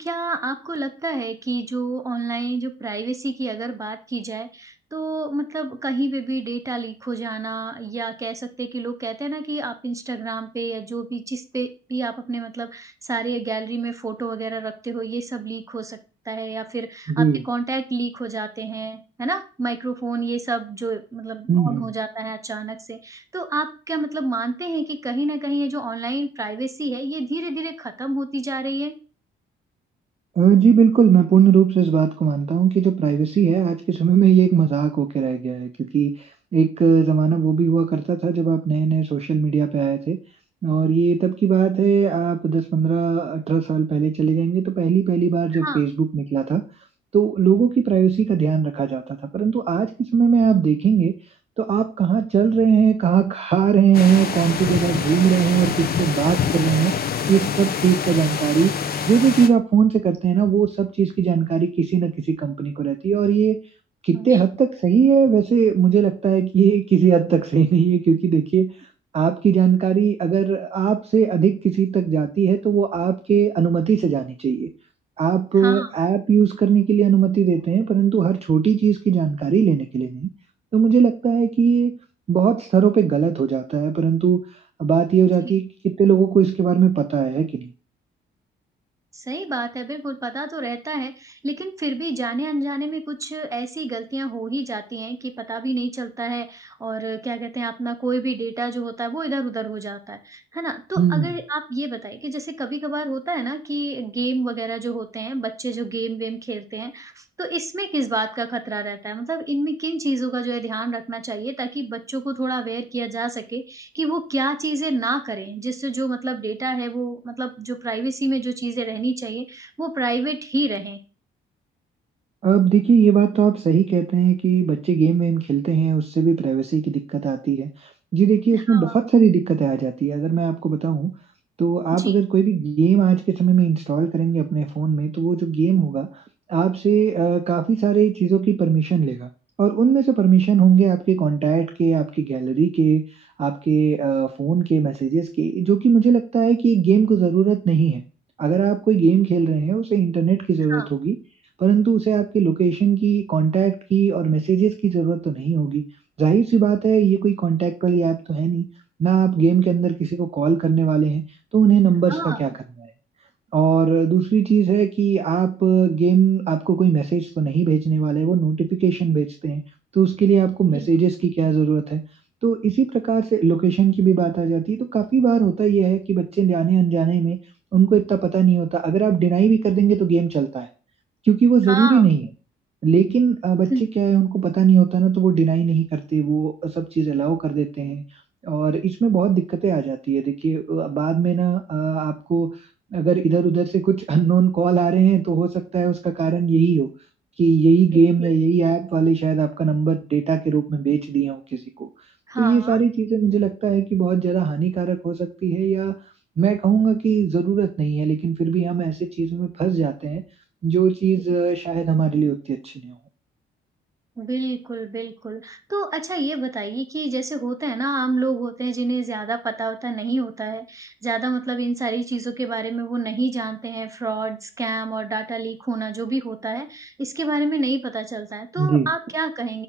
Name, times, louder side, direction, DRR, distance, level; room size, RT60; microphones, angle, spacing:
voice 1, 0.0-16.0 16.3-28.9 45.6-45.8 64.1-64.4 75.6-75.9 85.4-85.5 89.1-121.0 128.5-128.9 131.9-132.1 150.7-150.9 162.1-162.4 170.7-170.9 181.7-182.0 183.7-183.8 198.2-198.3 202.3-202.8 214.2-229.6, right 2 dB, 15° right, 8 dB, 0.9 m, -28 dB
voice 2, 17.1-17.4 21.5-21.9 30.4-40.2 40.6-46.6 47.1-51.2 51.6-56.9 57.3-58.7 59.1-63.6 64.0-68.9 69.1-74.7 75.2-80.3 80.7-82.0 82.3-87.7 101.0-101.3 122.4-131.1 131.6-136.2 136.5-139.3 139.6-148.0 148.4-151.2 151.6-155.8 156.2-158.7 159.0-162.5 162.8-162.9 163.5-169.6 169.9-172.0 172.4-177.4 177.7-180.7 181.2-182.3 182.8-188.0 188.4-196.9 197.4-201.9 202.4-205.9 206.4-210.2 210.6-212.9 228.6-228.9, right 7 dB, 30° right, 9 dB, 0.5 m, -19 dB
sound 1, 53.9-59.5, left 7 dB, 50° left, 0.7 m, -25 dB
6.2 x 2.8 x 5.3 m, 0.36 s
cardioid pair, 90°, 20 cm